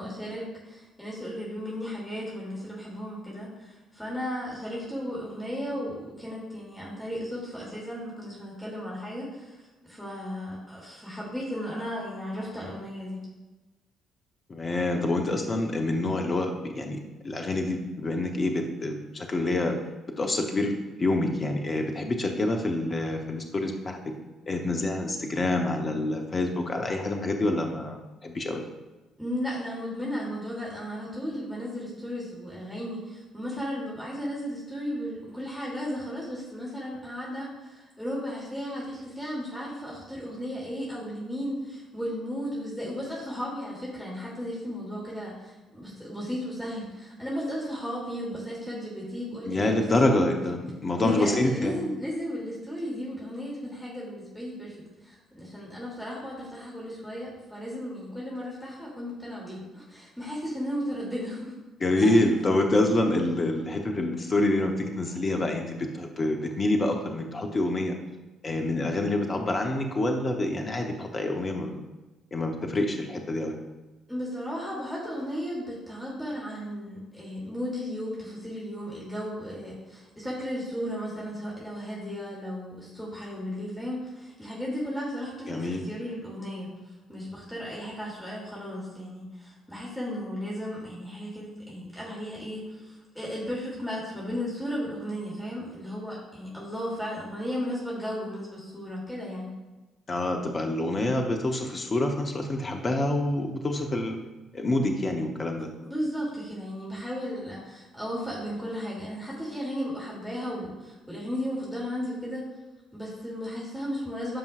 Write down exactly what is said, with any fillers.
وأشارك الناس القريبين مني حاجات والناس اللي باحبهم وكده، فأنا شاركته أغنية وكانت يعني عن طريق صدفة أساسًا ما كناش بنتكلم ولا حاجة، ف فحبيت إنه أنا يعني عرفت على الأغنية دي. تمام، طب وأنتِ أصلًا من النوع اللي هو ب يعني الأغاني دي بما إنِّك إيه بت بشكل اللي هي بتأثّر كبير في يومِك يعني، آآ بتحبي تشاركيها بقى في ال في الstories بتاعتِك، آآ تنزّليها على الإنستجرام، على الفيسبوك، على أي حاجة من الحاجات دي والّا ما بتحبيش أوي؟ إمم، لأ أنا مدمنة على الموضوع ده، أنا على طول بانزّل stories وأغاني، ومثلًا بابقى عايزة أنزّل story وال وكل حاجة جاهزة خلاص، بس مثلًا قاعدة ربع ساعة، تِلت ساعة مش عارفة أختار أغنية إيه أو لمين والmood وإزاي وباسأل صحابي على فكرة، يعني حتى يا ريت الموضوع كده بس بسيط وسهل، أنا باسأل صحابي وباسأل ChatGPT بيقول لي ياه بُصّي للدرجة! ده الموضوع مش بجد بسيط يعني. لازم لازم الstory دي والأغنية تكون حاجة بالنسبة لي perfect علشان أنا بصراحة باقعد أفتحها كل شوية، فلازم يعني كل مرة أفتحها أكون مقتنعة بيها، ما أحسش إن أنا مترددة. جميل، طب وأنتِ أصلًا ال ال حتّة الstory دي لمّا بتيجي تنزّليها بقى أنتِ بت ب بتميلي بقى أكتر إنِّك تحطّي أغنية آآ من الأغاني اللي هي بتعبّر عنِّك والّا ب يعني عادي بتحطّي أي أغنية م يعني ما بتفرقش الحتّة دي أوي؟ بصراحة باحط أغنية بتعبّر عن آآ مود اليوم، تفاصيل اليوم، الجو، آآ شكل الصورة مثلًا سواء لو هادية، لو الصبح، لو بالليل، فاهم؟ الحاجات دي كلّها بصراحة بتفرق في جميل. اختياري للأغنية، مش باختار أي حاجة عشوائية وخلاص يعني، باحس إنه لازم يعني حاجة كده ت يعني يتقال عليها إيه، آآ الperfect match ما بين الصورة والأغنية، فاهم؟ اللي هو يعني الله فعلًا أغنية مناسبة الجو، مناسبة الصورة، كده يعني. آه، تبقى الأغنية بتوصف الصورة، في نفس الوقت أنتِ حاباها وبتوصف ال مودِك يعني والكلام ده. بالضبط كده، يعني باحاول أوفّق بين كل حاجة، يعني حتى في أغاني بابقى حاباها و والأغاني دي مفضلة عندي وكده، بس باحسّها مش مناسبة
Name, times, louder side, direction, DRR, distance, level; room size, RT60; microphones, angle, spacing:
voice 1, 0.0-13.2 29.2-50.2 51.0-61.5 61.9-62.2 74.1-86.7 87.1-99.5 105.6-112.5 112.9-114.4, equal, 5° left, -6 dB, 2.8 m, -35 dB
voice 2, 14.5-19.8 20.2-20.7 21.0-24.0 24.5-28.6 49.4-51.8 61.8-67.9 68.4-71.8 72.3-73.6 85.5-85.8 100.1-104.2 104.5-105.7, left 2 dB, 35° left, 3 dB, 0.9 m, -27 dB
13.0 x 5.5 x 2.5 m, 1.1 s
figure-of-eight pair, 45°, 0 cm